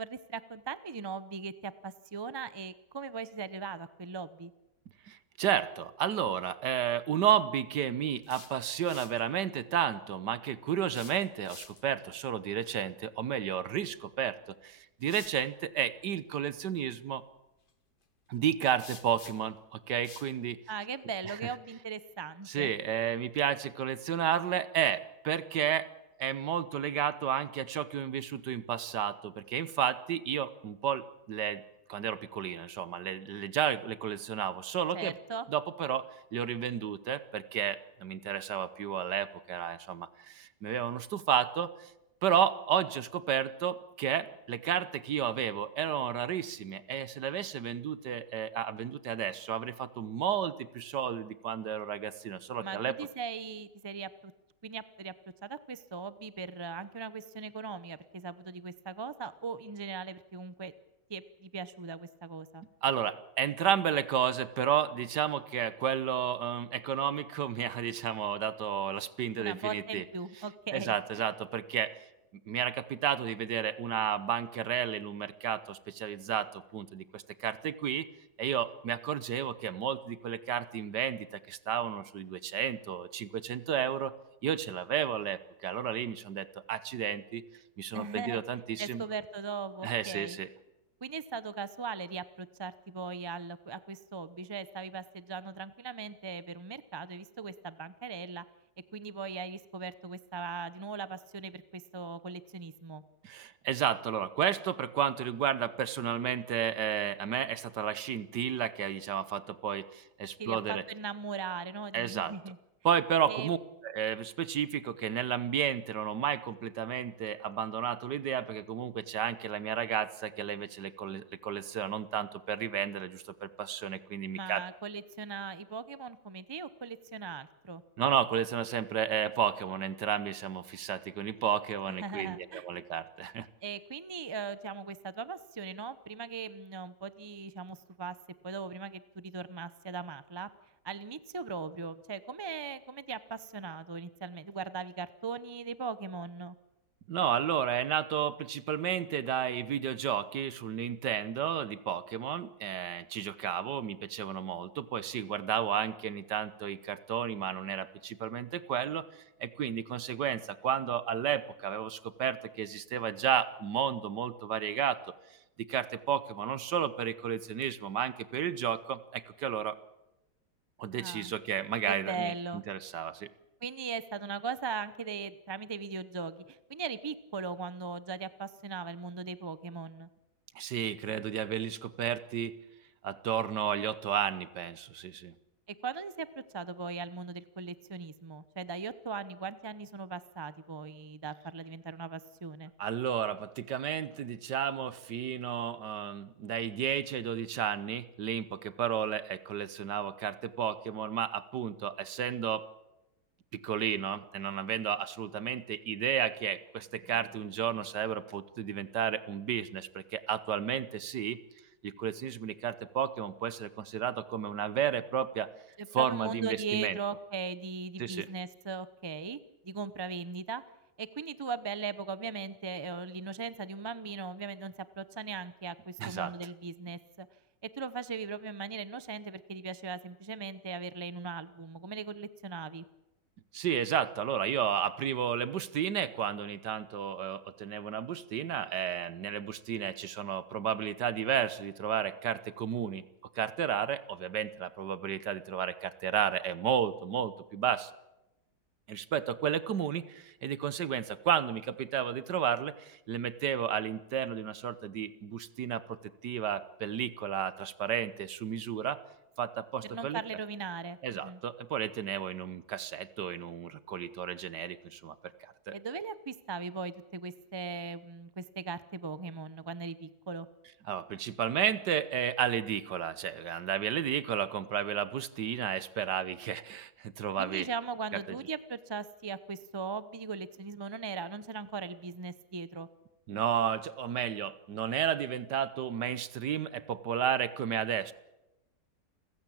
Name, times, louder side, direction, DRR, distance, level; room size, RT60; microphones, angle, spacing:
voice 1, 0.0-4.5 20.7-22.7 34.9-35.5 52.6-54.3 54.6-55.1 55.4-60.7 61.1-62.6 69.4-70.9 87.9-88.4 88.8-90.4 91.0-98.4 98.9-103.0 110.4-112.6 113.3-113.5 124.3-127.8 132.0-132.6 133.6-138.2 138.4-140.5 140.8-146.5 170.9-171.3 171.8-172.6 173.6-180.1 185.8-192.7 215.8-220.6 221.0-227.3 227.8-232.8 259.8-261.4 265.7-270.5 277.4-282.9, right 5 dB, 35° right, 15 dB, 0.4 m, -39 dB
voice 2, 5.1-14.4 14.6-17.2 18.3-20.6 21.3-21.4 22.5-25.9 26.2-31.6 31.9-35.1 35.5-41.9 42.2-52.9 62.8-70.0 70.7-72.0 72.5-78.1 78.4-84.1 84.4-87.4 87.8-89.0 89.8-90.5 103.2-110.8 111.9-112.3 112.8-113.6 113.8-124.6 128.0-133.5 147.1-165.0 165.6-169.8 170.8-173.3 180.5-182.6 183.0-185.3 192.8-202.6 203.5-211.4 211.8-215.5 215.9-217.0 218.0-218.3 226.0-226.3 233.5-243.0 243.4-247.9 248.9-259.0 259.4-260.2 261.0-265.1 265.4-265.7 270.9-277.7 278.3-278.4 283.3-288.1, right 9 dB, 70° right, 16 dB, 1.5 m, -32 dB
sound 1, 8.0-9.2 10.8-12.0 14.1-14.2 15.0-15.4 18.8-19.6 20.0-20.3, left 4 dB, 30° left, 1.3 m, -49 dB
29.0 x 15.5 x 8.7 m, 0.98 s
omnidirectional pair, 1.9 m